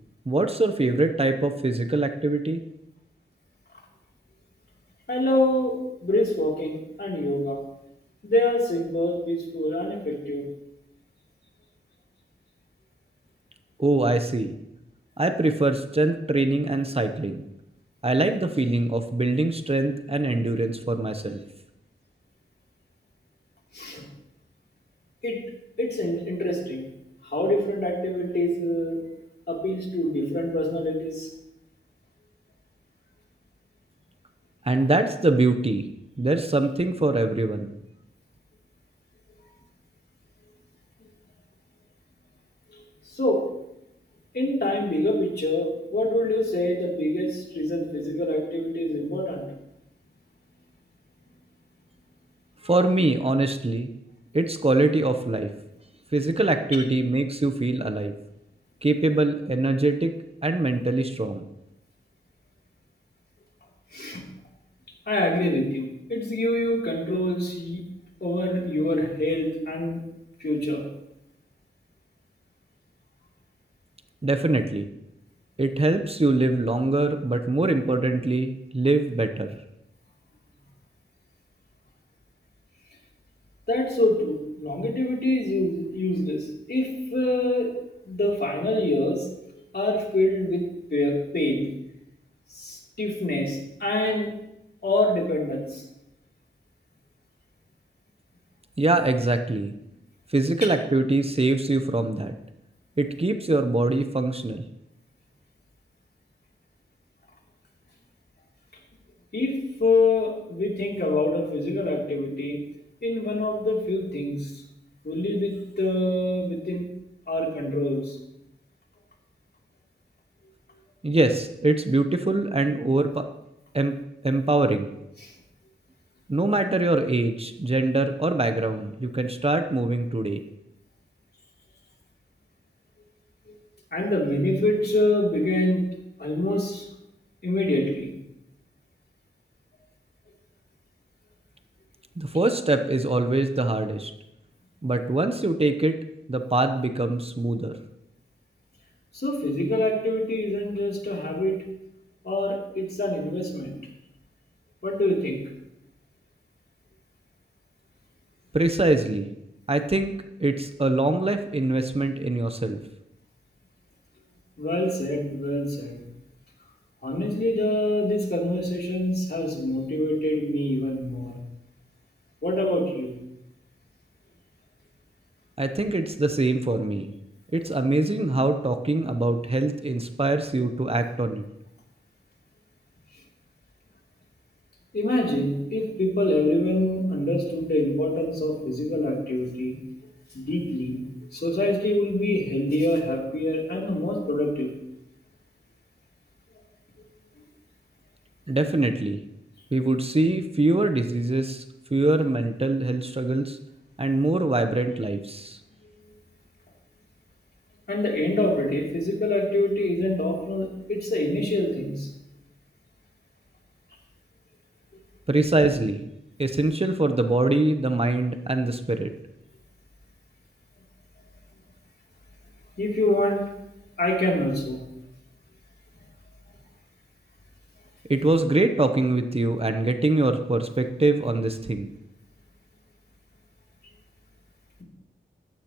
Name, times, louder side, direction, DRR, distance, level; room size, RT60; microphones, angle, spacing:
voice 1, 0.3-2.6 13.8-14.5 15.2-17.4 18.0-21.4 34.6-35.9 36.2-37.7 52.6-53.9 54.3-55.5 56.1-58.1 58.8-60.2 60.4-61.4 74.2-74.8 75.6-79.5 98.8-99.7 100.3-102.3 103.0-104.6 121.0-123.3 123.7-124.9 126.3-130.4 142.2-144.1 144.8-146.0 146.3-147.8 158.5-159.3 159.7-160.1 160.4-162.8 175.6-177.1 177.5-181.4 198.5-199.2 199.7-201.6 201.9-203.6 204.0-205.6 215.3-216.1 216.4-219.1 228.1-231.9, right 2 dB, 30° right, 8 dB, 0.9 m, -23 dB
voice 2, 5.1-7.6 8.2-10.4 23.7-24.0 25.2-25.4 25.8-26.9 27.2-29.0 29.5-31.3 42.7-43.4 44.3-49.4 63.9-64.2 65.1-67.8 68.2-70.0 70.4-70.8 83.7-87.7 88.0-89.3 89.7-90.6 90.9-91.7 92.5-94.3 94.8-95.8 109.3-112.6 113.0-114.6 115.0-116.8 117.3-118.2 125.2-125.3 133.9-135.8 136.2-136.9 137.4-138.1 149.1-151.6 152.2-153.8 154.8-155.4 164.6-166.0 167.0-171.3 172.4-173.2 184.9-189.8 190.3-191.0 191.3-194.7 207.9-212.1 222.8-223.4 224.0-224.8, left 1 dB, 55° left, -1 dB, 3.3 m, -25 dB
15.0 x 13.5 x 3.1 m, 0.84 s
wide cardioid pair, 70°, 20 cm